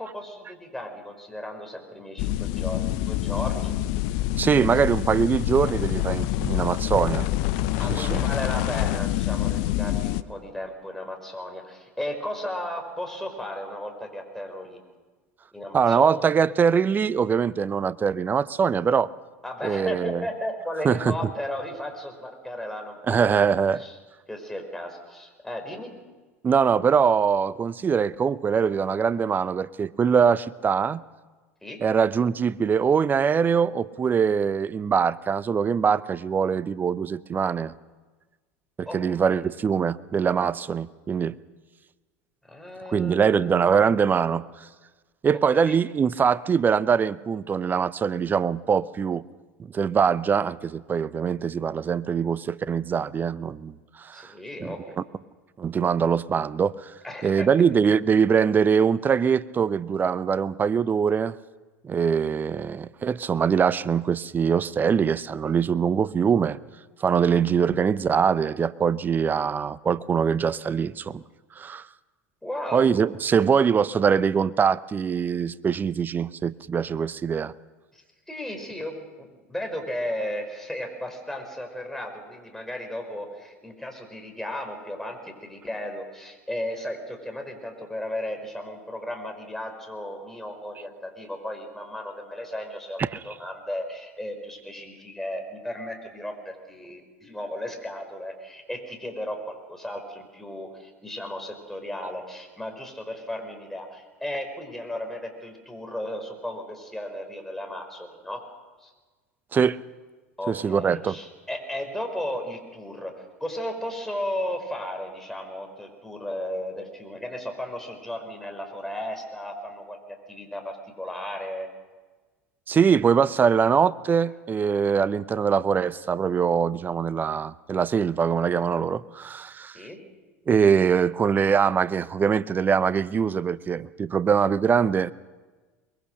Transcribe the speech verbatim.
posso dedicargli considerando sempre i miei cinque giorni? Due giorni? Sì, magari un paio di giorni te li fai in, in Amazzonia. Ma sì, sì. Vale la pena, diciamo, dedicargli un po' di tempo in Amazzonia. E cosa posso fare una volta che atterro lì? In Amazzonia? Ah, una volta che atterri lì, ovviamente non atterri in Amazzonia, però... Vabbè, eh... con l'elicottero vi faccio sbarcare là, non penso che sia il caso. Eh, dimmi. No, no, però considera che comunque l'aereo ti dà una grande mano perché quella città sì? È raggiungibile o in aereo oppure in barca, solo che in barca ci vuole tipo due settimane perché oh. devi fare il fiume delle Amazzoni, quindi, quindi l'aereo ti dà una grande mano. E poi da lì, infatti, per andare appunto nell'Amazzonia, diciamo un po' più selvaggia, anche se poi ovviamente si parla sempre di posti organizzati, eh, non, sì, okay. non, non ti mando allo sbando, e da lì devi, devi prendere un traghetto che dura, mi pare, un paio d'ore, e, e insomma ti lasciano in questi ostelli che stanno lì sul lungofiume, fanno delle gite organizzate, ti appoggi a qualcuno che già sta lì, insomma. Wow. Poi se, se vuoi ti posso dare dei contatti specifici, se ti piace questa idea. Sì, sì, io vedo che sei abbastanza ferrato, quindi magari dopo in caso ti richiamo più avanti e ti richiedo. Eh, sai, ti ho chiamato intanto per avere, diciamo, un programma di viaggio mio orientativo, poi man mano che me le segno, se ho altre domande eh, più specifiche, mi permetto di romperti di nuovo le scatole e ti chiederò qualcos'altro in più, diciamo, settoriale, ma giusto per farmi un'idea. Eh, quindi allora mi hai detto il tour, suppongo che sia nel Rio delle Amazzoni, no? Sì, okay. Sì, sì, corretto. E, e dopo il tour, cosa posso fare, diciamo, il tour del fiume? Che ne so, fanno soggiorni nella foresta, fanno qualche attività particolare? Sì, puoi passare la notte eh, all'interno della foresta, proprio, diciamo, nella, nella selva, come la chiamano loro. Sì. E con le amache, ovviamente delle amache chiuse, perché il problema più grande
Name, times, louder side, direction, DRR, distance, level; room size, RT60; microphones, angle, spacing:
voice 1, 0.0-3.7 4.6-4.8 7.8-14.8 15.5-16.2 19.4-23.2 23.5-23.9 24.3-25.9 31.6-31.8 38.8-39.5 42.5-43.5 45.3-45.8 54.1-55.0 57.0-57.5 72.4-73.0 78.3-108.4 108.8-108.9 110.4-120.0 120.3-121.7 129.7-130.0, left 1 dB, 5° left, 3 dB, 5.1 m, -35 dB
sound 1, 2.2-10.2, left 14 dB, 55° left, 0.7 m, -26 dB
voice 2, 4.4-7.3 7.9-8.2 15.7-19.1 19.6-20.3 20.8-21.2 23.1-23.8 26.4-31.0 31.8-37.7 38.8-41.4 42.9-44.5 45.2-49.2 49.7-54.3 54.6-55.0 55.6-56.9 57.2-61.3 61.8-66.6 67.0-71.2 71.6-71.8 72.7-77.5 109.5-109.8 110.5-111.2 122.7-129.8 130.5-135.1, right 6 dB, 25° right, 18 dB, 0.7 m, -23 dB
23.5 x 21.5 x 6.5 m, 1.3 s
figure-of-eight pair, 75°, 8 cm